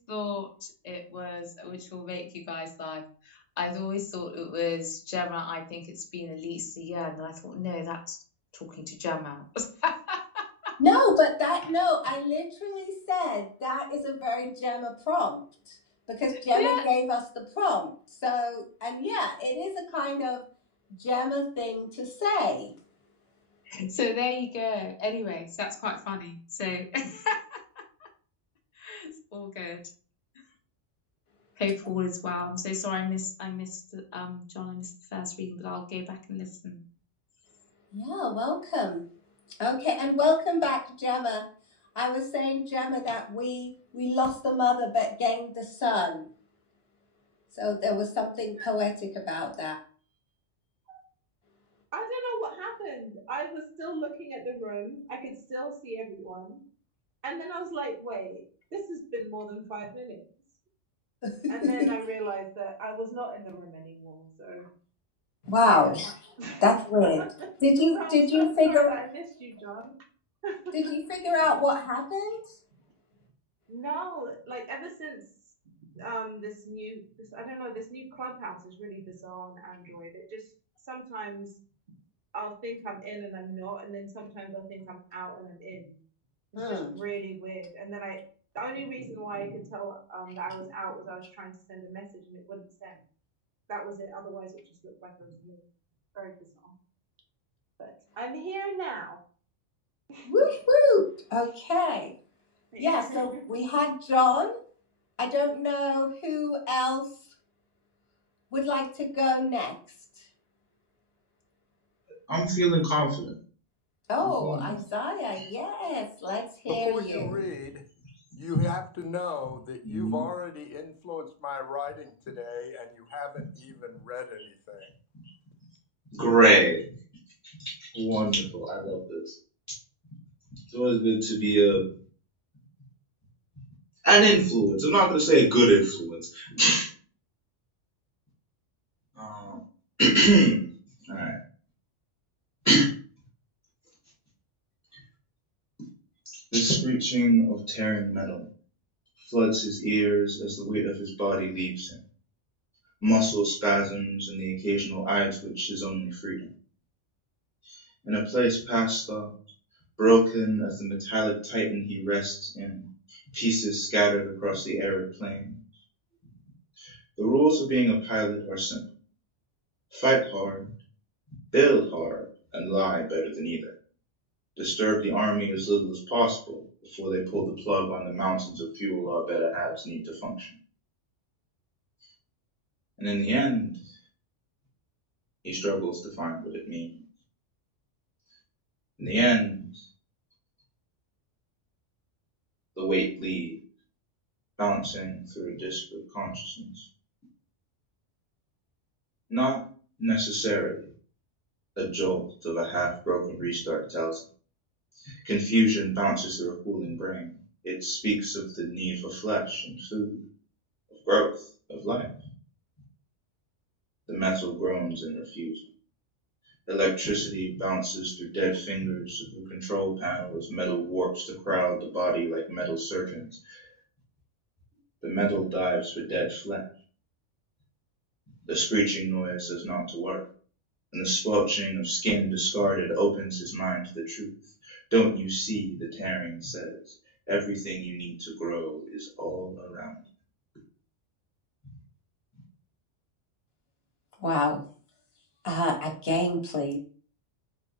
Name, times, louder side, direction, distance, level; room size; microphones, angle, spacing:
voice 1, 0.1-8.2 8.5-10.7 16.5-16.8 23.7-28.1 28.8-29.8 31.6-36.8, left 5 dB, 40° left, 0.8 m, -33 dB
voice 2, 10.8-15.4 16.1-17.9 18.2-20.4 21.0-22.7 37.9-39.0 39.6-41.4 42.0-46.2 47.6-49.7 61.2-61.9 65.5-66.1 66.6-67.2 67.6-68.9 70.7-72.4 86.6-86.9 100.2-102.1 102.8-104.6 105.2-107.0 108.5-109.7 114.1-117.2 244.2-244.6 245.4-246.8, left 3 dB, 55° left, 1.2 m, -26 dB
voice 3, 51.9-56.6 57.2-58.4 58.7-60.2 61.5-64.7 65.5-66.0 66.4-66.6 67.0-67.5 67.9-70.0 70.4-70.9 73.7-75.2 75.9-80.5 80.9-81.5 82.3-85.9 86.5-88.2 88.5-93.0 93.7-95.6 96.1-96.3 96.6-96.7 97.8-99.2 100.1-100.4 102.7-103.5, right 3 dB, 55° right, 1.0 m, -38 dB
voice 4, 112.3-113.3 114.2-114.6 115.3-115.5 119.8-120.2 126.1-126.8 127.6-129.3 130.7-131.9 134.0-136.9 139.2-139.6 140.0-140.7 141.0-141.4 142.6-142.9 144.9-145.0 146.3-148.4 149.3-152.0 153.0-156.5 157.6-159.3 160.0-165.5 166.8-168.8 169.9-170.7 171.5-172.2 172.5-173.6 174.6-180.5 183.0-184.0 185.4-187.0 189.0-189.9 192.8-193.6 194.6-196.8 199.3-199.6 200.0-200.8 201.8-204.2 205.0-207.3 207.6-210.2 211.1-211.3 211.7-212.1 214.1-215.5 216.7-223.7 225.0-226.6 228.5-230.2 230.9-234.3 234.6-236.8 237.3-239.9, right 2 dB, 15° left, 2.0 m, -26 dB
voice 5, 116.7-117.8 118.4-124.9, left 6 dB, 80° left, 1.0 m, -35 dB
3.9 x 3.7 x 2.7 m
omnidirectional pair, 1.3 m